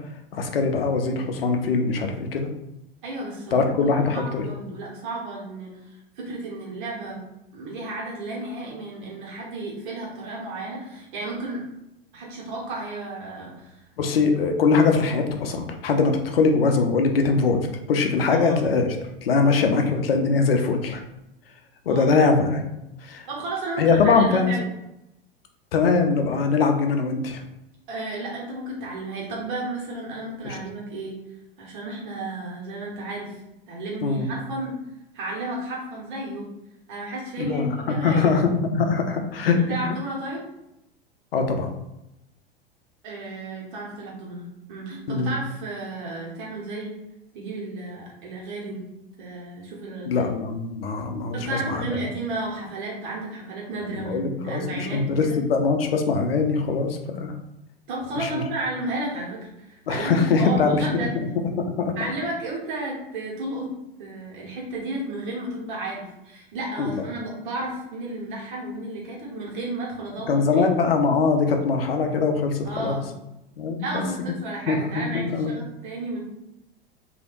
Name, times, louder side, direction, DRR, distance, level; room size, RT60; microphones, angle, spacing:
voice 1, 0.3-2.5 3.5-4.4 14.0-19.0 19.2-21.0 21.9-22.6 23.0-23.3 23.8-24.5 25.7-27.4 30.4-30.6 34.0-34.3 37.4-39.8 41.3-41.7 45.1-45.4 50.1-51.4 51.7-51.8 53.9-57.4 58.2-58.4 59.9-61.9 66.8-67.0 70.3-73.0 73.6-74.0 74.7-75.5, left 4 dB, 70° left, 5 dB, 0.6 m, -22 dB
voice 2, 3.0-7.2 7.5-11.6 12.1-13.8 18.3-18.6 21.9-22.2 23.0-24.6 27.9-31.2 31.6-34.8 35.1-36.5 36.9-38.4 39.6-40.4 43.0-46.9 47.3-48.8 49.2-50.3 51.3-55.4 57.9-61.2 62.0-63.7 64.0-70.6 72.6-73.1 73.8-76.2, right 2 dB, 55° right, -3 dB, 1.3 m, -33 dB
3.2 x 2.7 x 2.5 m, 0.87 s
figure-of-eight pair, 90°, 30 cm